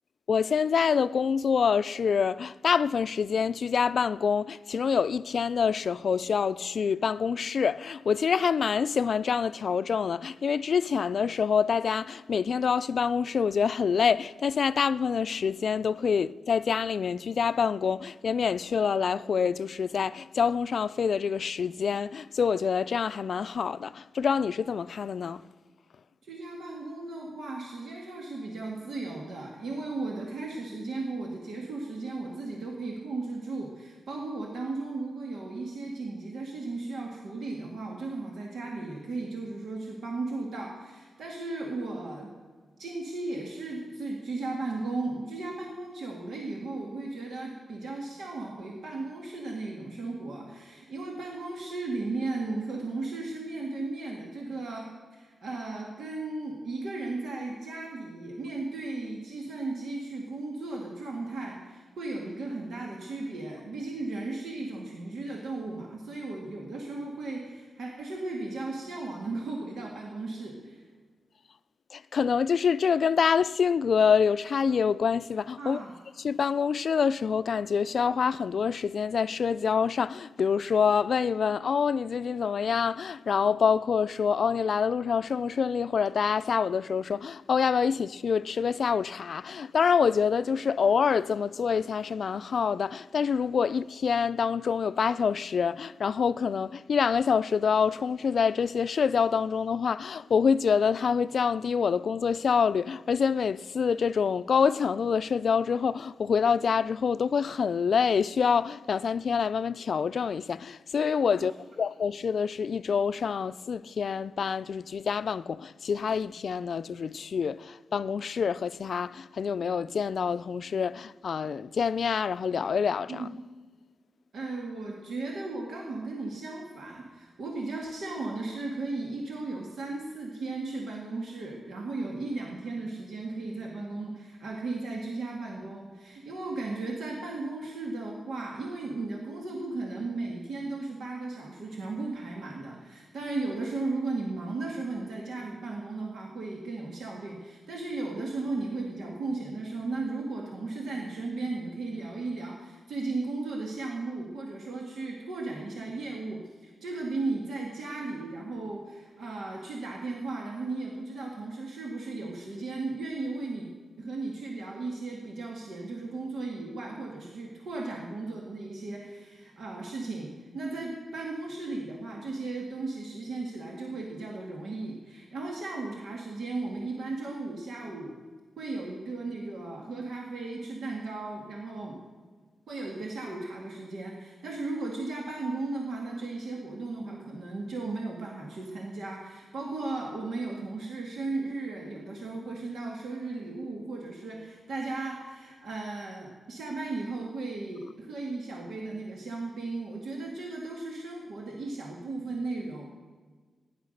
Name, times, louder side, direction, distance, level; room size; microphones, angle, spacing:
voice 1, 0.3-25.4 71.9-75.8 76.2-123.3, left 6 dB, 65° left, 0.4 m, -26 dB
voice 2, 26.2-42.3 42.8-70.9 75.6-75.9 111.3-111.5 123.1-123.3 124.3-163.7 164.0-178.2 178.6-182.0 182.7-202.9, right 3 dB, 85° right, 1.9 m, -36 dB
16.0 x 11.0 x 6.5 m
wide cardioid pair, 130°, 0 cm